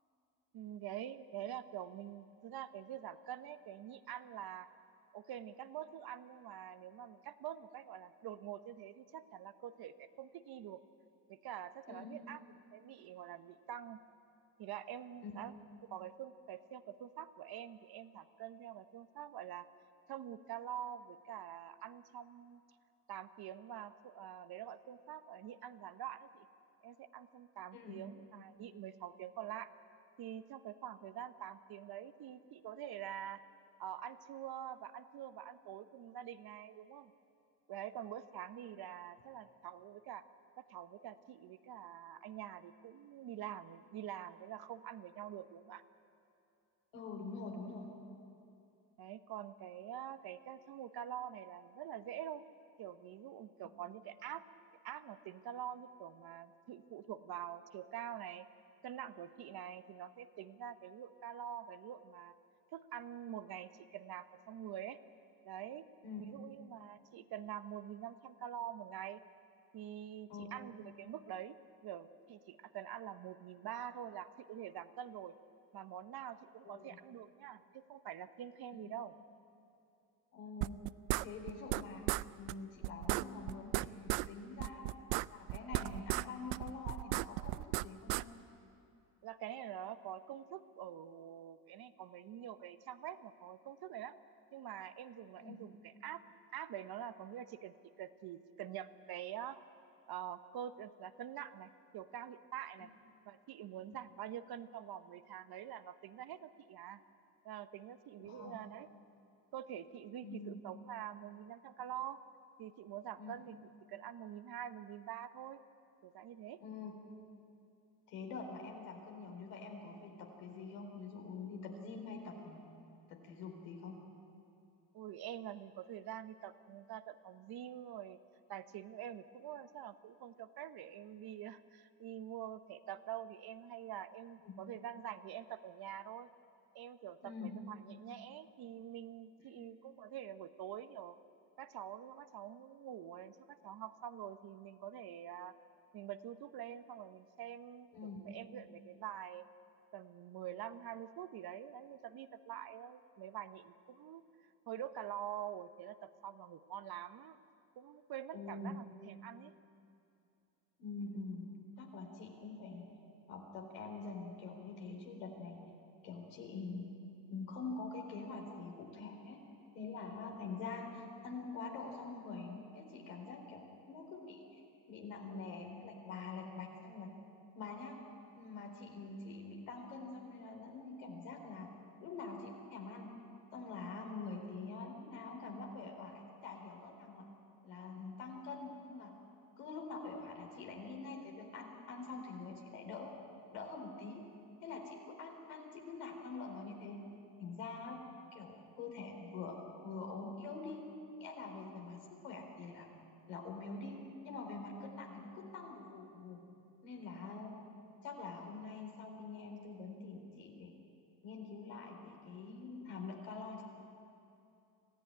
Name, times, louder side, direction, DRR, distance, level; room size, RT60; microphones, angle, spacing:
voice 1, 0.5-4.7 5.1-10.8 11.3-14.0 14.6-15.5 15.9-19.7 20.1-22.6 23.1-26.5 26.8-29.7 30.2-33.4 33.8-37.1 37.7-40.2 40.6-45.8 49.0-52.4 52.8-54.4 54.8-58.5 58.8-62.3 62.7-65.0 65.4-65.9 66.3-69.2 69.7-71.6 71.8-75.3 75.7-79.1 89.2-94.1 94.5-96.2 96.5-99.6 100.1-102.9 103.3-107.0 107.4-108.9 109.5-112.2 112.6-115.6 116.0-116.6 124.9-128.2 128.5-136.3 136.7-141.2 141.6-145.5 145.9-149.5 149.9-154.2 154.7-157.4 157.8-159.5, right 11 dB, 60° right, 12 dB, 1.1 m, -46 dB
voice 2, 46.9-47.9 66.0-66.2 70.3-70.6 76.6-77.0 78.8-78.9 80.3-80.8 81.2-82.0 82.3-88.3 95.4-95.6 108.2-108.6 110.2-110.6 113.2-113.3 116.6-116.9 118.1-122.6 123.2-124.0 134.4-134.6 137.2-137.5 139.5-139.6 147.9-148.2 158.3-158.8 160.8-161.5 161.8-162.9 163.3-165.6 166.0-166.9 167.3-169.4 169.7-174.4 174.9-177.1 177.5-178.0 178.3-181.7 182.0-183.1 183.5-187.3 187.6-189.1 189.6-193.1 193.5-194.2 194.6-197.0 197.4-198.0 198.3-200.8 201.2-202.9 203.3-204.0 204.2-206.4 206.8-207.6 208.0-210.7 211.2-213.6, left 4 dB, 90° left, 1 dB, 4.1 m, -45 dB
sound 1, 80.6-81.8 82.1-82.2 82.5-82.6 82.8-84.3 84.6-86.3 86.5-88.2, right 20 dB, 85° right, 0.5 m, -35 dB
25.5 x 15.0 x 10.0 m, 2.6 s
supercardioid pair, 80°, 42 cm